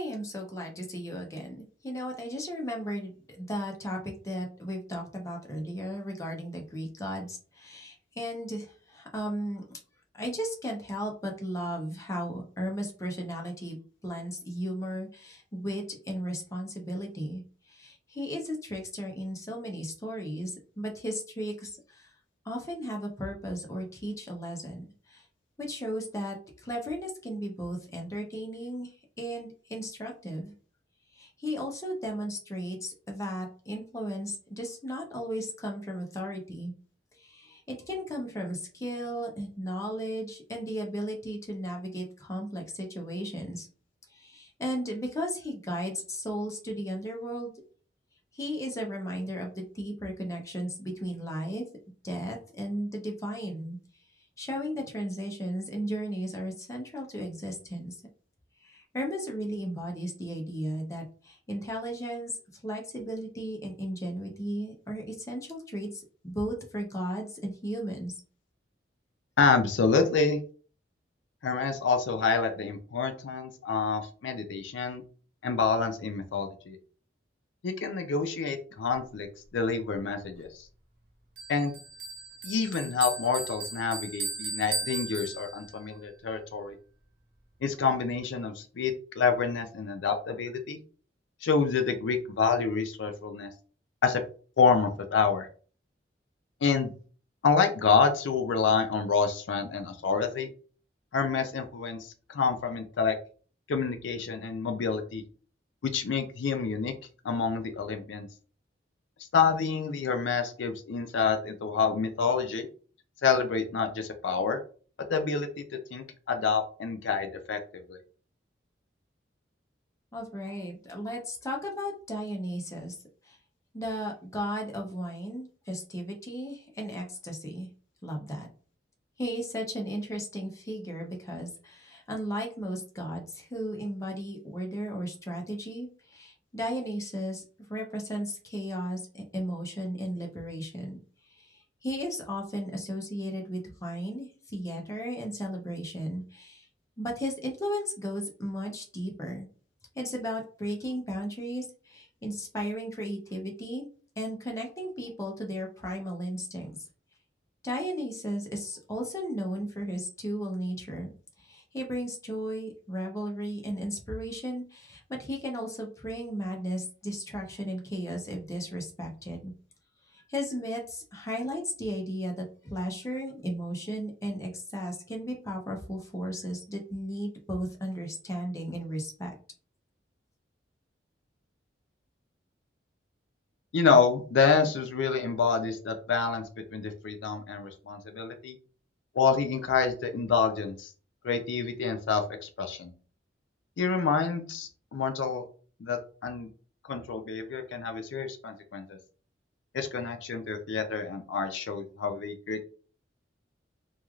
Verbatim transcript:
I am so glad to see you again. You know what? I just remembered the topic that we've talked about earlier regarding the Greek gods. And um, I just can't help but love how Irma's personality blends humor, wit, and responsibility. He is a trickster in so many stories, but his tricks often have a purpose or teach a lesson, which shows that cleverness can be both entertaining and instructive. He also demonstrates that influence does not always come from authority. It can come from skill, knowledge, and the ability to navigate complex situations. And because he guides souls to the underworld, he is a reminder of the deeper connections between life, death, and the divine, showing that transitions and journeys are central to existence. Hermes really embodies the idea that intelligence, flexibility, and ingenuity are essential traits both for gods and humans. Absolutely. Hermes also highlight the importance of meditation and balance in mythology. He can negotiate conflicts, deliver messages, and even help mortals navigate the night dangers or unfamiliar territory. His combination of speed, cleverness, and adaptability shows that the Greek value resourcefulness as a form of the power. And unlike gods who rely on raw strength and authority, Hermes' influence comes from intellect, communication, and mobility, which make him unique among the Olympians. Studying the Hermes gives insight into how mythology celebrates not just a power, but the ability to think, adapt, and guide effectively. All right, let's talk about Dionysus, the god of wine, festivity, and ecstasy. Love that. He is such an interesting figure because, unlike most gods who embody order or strategy, Dionysus represents chaos, e- emotion, and liberation. He is often associated with wine, theater, and celebration, but his influence goes much deeper. It's about breaking boundaries, inspiring creativity, and connecting people to their primal instincts. Dionysus is also known for his dual nature. He brings joy, revelry, and inspiration, but he can also bring madness, distraction, and chaos if disrespected. His myths highlights the idea that pleasure, emotion, and excess can be powerful forces that need both understanding and respect. You know, Dionysus really embodies that balance between the freedom and responsibility, while he encourages the indulgence, creativity, and self-expression. He reminds mortal that uncontrolled behavior can have serious consequences. His connection to theater and art shows how they create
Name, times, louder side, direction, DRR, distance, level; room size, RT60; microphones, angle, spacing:
voice 1, 0.0-3.1 3.4-9.6 10.2-17.4 17.7-20.5 20.8-22.1 22.5-25.2 25.6-26.4 26.6-30.5 31.1-36.7 37.2-43.7 44.1-47.5 48.3-51.6 52.0-53.8 54.4-58.0 58.6-62.4 62.6-68.1 120.1-123.0 123.2-123.4 123.7-127.7 128.0-128.5 129.2-137.4 137.7-141.0 141.3-146.7 147.0-149.5 150.0-153.9 154.2-156.7 157.6-161.1 161.4-169.5 170.1-179.3, equal, 15° left, 0 dB, 0.5 m, -35 dB
voice 2, 69.4-70.4 71.4-75.0 75.4-76.8 77.6-79.3 79.5-80.5 81.5-81.7 82.4-86.8 87.6-90.8 91.4-93.5 94.0-94.2 94.6-95.5 96.6-96.9 97.4-100.5 101.1-103.2 103.7-105.2 105.8-106.9 107.2-108.3 109.3-112.7 113.2-114.6 115.1-115.6 115.9-118.0 183.7-186.4 186.7-188.6 189.1-190.9 191.2-192.9 193.8-195.4 195.8-196.5 196.9-199.0 199.7-202.6, left 5 dB, 85° left, 7 dB, 0.4 m, -27 dB
Bell, 81.4-85.9, right 3 dB, 55° right, 0.7 m, -36 dB
3.0 x 2.3 x 2.3 m, 0.41 s
head